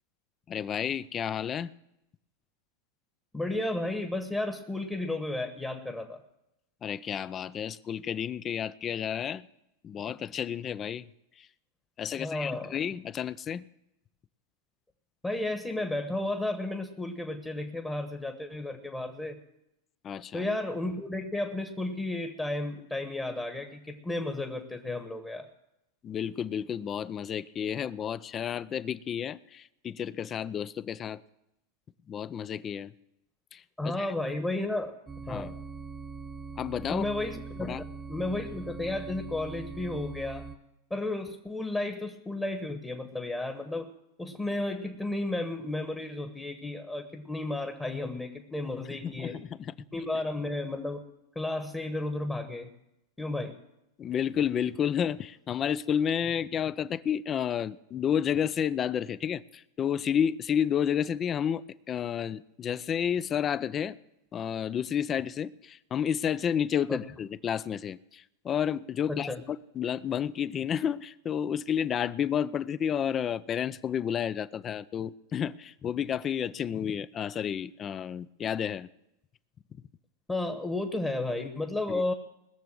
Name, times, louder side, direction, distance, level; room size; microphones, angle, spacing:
voice 1, 0.5-1.7 6.8-9.4 9.8-11.0 12.0-13.7 20.0-20.5 26.0-31.2 32.1-32.9 33.5-34.1 35.3-35.5 36.6-37.0 37.6-37.8 49.0-49.7 54.0-64.0 64.3-78.9 81.9-82.0, left 8 dB, 30° left, 0.5 m, -31 dB
voice 2, 3.3-6.2 12.1-12.7 15.2-19.4 20.3-25.5 33.8-34.9 35.3-35.6 36.9-37.7 38.1-40.5 40.9-43.9 44.2-49.3 49.9-51.0 51.3-52.7 53.2-53.5 66.9-67.0 69.1-69.4 80.3-82.1, left 2 dB, 10° left, 1.3 m, -33 dB
sound 1, 35.1-40.6, right 4 dB, 15° right, 0.9 m, -42 dB
20.0 x 6.9 x 7.7 m
supercardioid pair, 125°, 0 cm